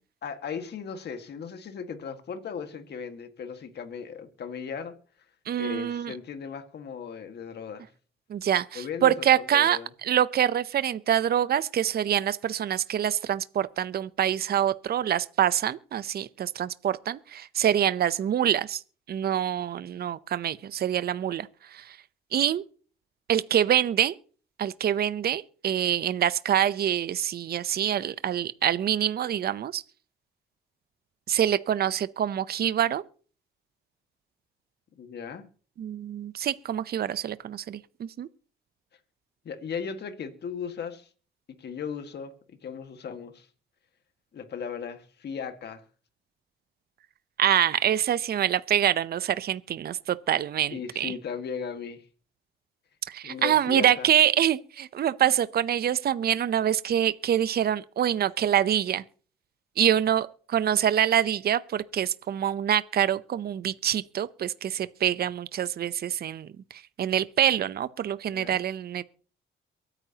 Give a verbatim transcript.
a- ahí sí no sé, si, no sé si es el que transporta o es el que vende, pero sí, came- camellar eh, se Mm, entiende más como de, de drogas. ya, O vende o porque transporta acá drogas. lo que es referente a drogas, que serían las personas que las transportan de un país a otro, las pasan, así, las transportan, serían las mulas, no, no camello, sería la mula. Y el que vende, al que vende eh, en las calles y así, al, al, al mínimo, digamos, se le conoce como jíbaro. ¿Ya? Mm, sí, como jíbaro se le conocería. Ujú. Ya, y hay otra que tú usas y que yo uso y que ambos usamos. La palabra fiaca. Ah, esa sí me la pegaron los argentinos Y sí, totalmente. también a mí. Tengo Ah, mira fiaca. que me pasó con ellos también una vez que, que dijeron, uy, no, qué ladilla. Y uno conoce a la ladilla porque es como un ácaro, como un bichito, pues que se pega muchas veces en, en el pelo, ¿no? Por lo general ¿Ya? en el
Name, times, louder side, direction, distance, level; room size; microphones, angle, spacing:
voice 1, 0.2-4.9 5.6-7.9 8.7-9.9 35.0-35.4 39.4-41.1 41.6-42.3 42.6-43.5 44.3-45.8 50.7-52.0 53.2-54.1 68.3-68.6, left 6 dB, 55° left, 1.8 m, -37 dB
voice 2, 5.5-6.1 8.3-18.8 19.1-21.8 22.3-22.6 23.3-24.1 24.6-29.8 31.3-33.0 35.8-38.3 47.4-51.1 53.1-59.0 59.8-66.5 67.0-69.0, right 10 dB, 50° right, 0.7 m, -25 dB
23.5 x 9.1 x 2.9 m
cardioid pair, 90°, 20 cm